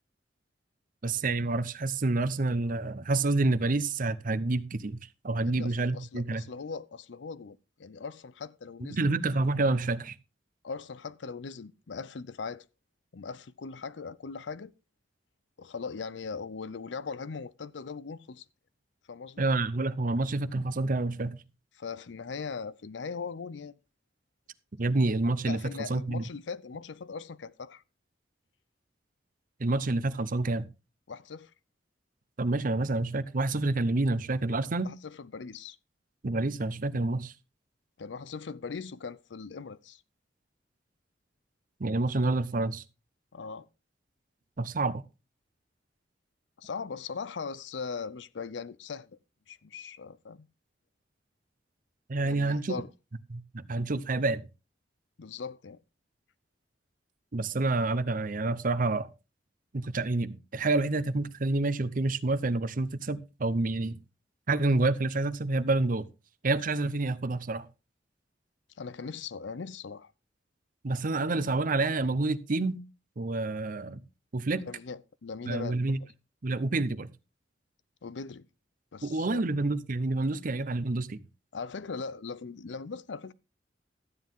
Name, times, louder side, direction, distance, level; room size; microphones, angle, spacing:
voice 1, 1.0-5.0 5.2-6.4 8.9-10.2 19.4-21.4 24.8-25.6 25.9-26.2 29.6-30.7 32.4-34.9 36.2-37.3 41.8-42.8 44.6-45.0 52.1-52.7 53.3-54.4 57.3-59.1 59.7-64.0 64.5-66.1 66.4-67.7 70.8-72.8 73.2-74.0 74.3-74.7 75.5-76.0 76.4-77.1 79.0-81.2, right 2 dB, 50° right, 0.7 m, -28 dB
voice 2, 5.4-9.1 10.6-12.6 13.1-14.7 15.6-18.4 19.1-19.5 21.7-23.8 25.5-27.8 31.1-31.5 34.8-35.8 38.0-40.0 43.3-43.7 46.6-49.1 49.5-50.5 52.2-52.9 55.2-55.8 68.8-70.1 74.7-76.0 78.0-78.5 78.9-79.4 81.5-83.3, left 5 dB, 80° left, 0.6 m, -40 dB
12.5 x 9.3 x 3.7 m
head